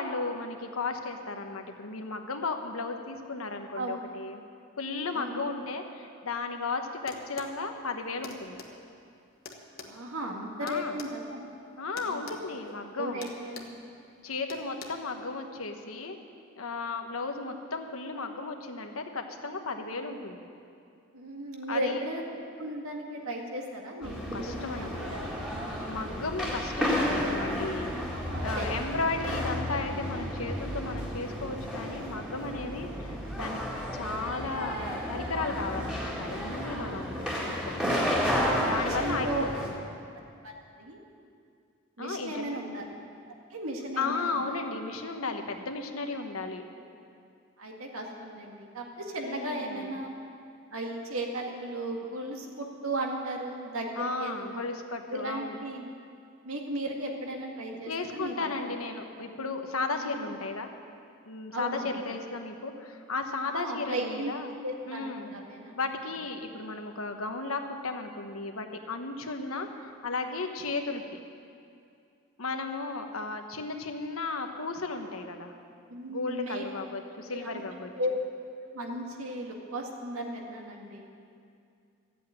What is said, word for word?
వాళ్ళు మనకి కాస్ట్ ఏస్తారనమాట. ఇప్పుడు మీరు మగ్గం బ బ్లౌజ్ తీసుకున్నారనుకోండి అవును. ఒకటి, ఫుల్లు హ్మ్. మగ్గం ఉంటే దాని కాస్ట్ ఖచ్చితంగా పది వేలు ఉంటుంది. ఆహా! అంత ఆ! రేట్ ఉంటదా? ఆ! ఉంటుంది తక్కువ మగ్గం. రేటే. చేతులు మొత్తం మగ్గం వచ్చేసి ఆహ్, బ్లౌజ్ మొత్తం ఫుల్ మగ్గం వచ్చిందంటే అది ఖచ్చితంగా పది వేలు ఉంటుంది. హుహు. అది మీరెప్పుడైనా కుట్టుకునడానికి ట్రై చేసారా? కష్టమండి. మగ్గము కష్టం. అది ఆహ్, ఎంబ్రాయిడరీ ఇదంతా అయితే మనం చేతులతో మనం చేసుకోవచ్చు కానీ, మగ్గం అనేది దానికి చాలా పరికరాలు కావాలనమాట. అయన్నీ మనం దానివల్ల మిషన్‌తో ఆగిపోతుంది. ఉంటదా పనది? ఆ! మిషన్ ఏమైనా ఏంటండి? ఉండాలా కుట్టడానికి? మిషన్ ఆ! ఏమైనా ఉండాలా? అవునండి. మిషన్ ఉండాలి. పెద్ద మిషనరీ ఉండాలి. అయితే కష్టంలెండి. కాకపోతే చిన్నగా ఏమైనా ఆహ్, ఈ చేతలికలు, గొలుసు కుట్టు అంటారు. ఆ! దగ్గరికి ఏదన్నా గొలుసు కట్టు. అవును. ఇలాంటివి మీకు మీరుగా ఎప్పుడైనా ట్రై చేసారా మీ చేసుకుంటానండి బట్టలకి? నేను. ఇప్పుడు సాదా చీరలుంటాయిగా. హ్మ్. సాదా చీరలు అవునవును. తెలుసుగా మీకు? ఆ ఆ! సాదా చీరల మీద ప్లెయిన్ హ్మ్. చీరలంటారు అవేనా? వాటికి ఇప్పుడు మనం ఒక గౌన్‌లాగా కుట్టామనుకోండి, వాటి అంచులన అలాగే చేతులకి మనము ఆహ్, చిన్న చిన్న పూసలుంటాయి గదా! హ్మ్. గోల్డ్ కలర్‌వి మేబీ అవ్వచ్చు, సిల్వర్‌వి అవ్వచ్చు. అందులో మంచి లుకొస్తుందని విన్నానండి.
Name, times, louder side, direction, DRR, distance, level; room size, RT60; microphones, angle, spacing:
voice 1, 0.0-4.4 4.8-8.6 10.6-11.0 11.8-13.2 14.2-16.2 16.6-20.4 21.7-22.0 24.0-25.3 25.8-27.9 28.4-33.6 33.9-38.0 38.7-39.8 42.0-42.6 44.0-46.7 49.2-50.0 54.0-55.6 57.7-60.7 61.2-64.5 64.8-65.3 65.8-71.2 72.4-75.5 76.1-77.9 81.0-81.1, left 3 dB, 85° left, 5 dB, 1.2 m, -35 dB
sound 1, 7.1-7.6 8.2-8.7 9.4-11.1 12.0-12.4 12.7-12.9 13.2-13.8 14.5-14.9, left 4 dB, 45° left, 1.2 m, -44 dB
voice 2, 9.8-11.4 12.1-12.3 13.0-13.9 21.1-22.2 22.6-25.7 26.0-26.2 28.1-28.7 36.7-37.0 39.0-39.5 40.8-41.0 42.0-42.9 43.5-44.7 47.6-50.1 50.7-54.6 55.1-55.8 56.4-58.7 60.0-60.3 61.5-61.9 63.4-64.3 64.6-65.7 75.9-76.6 77.3-77.6 78.0-78.1 78.7-81.1, right 1 dB, 90° right, 1 dB, 2.1 m, -36 dB
sound 2, 24.0-39.7, equal, 5° right, 2.0 m, -32 dB
14.0 x 8.4 x 9.0 m, 2.4 s
head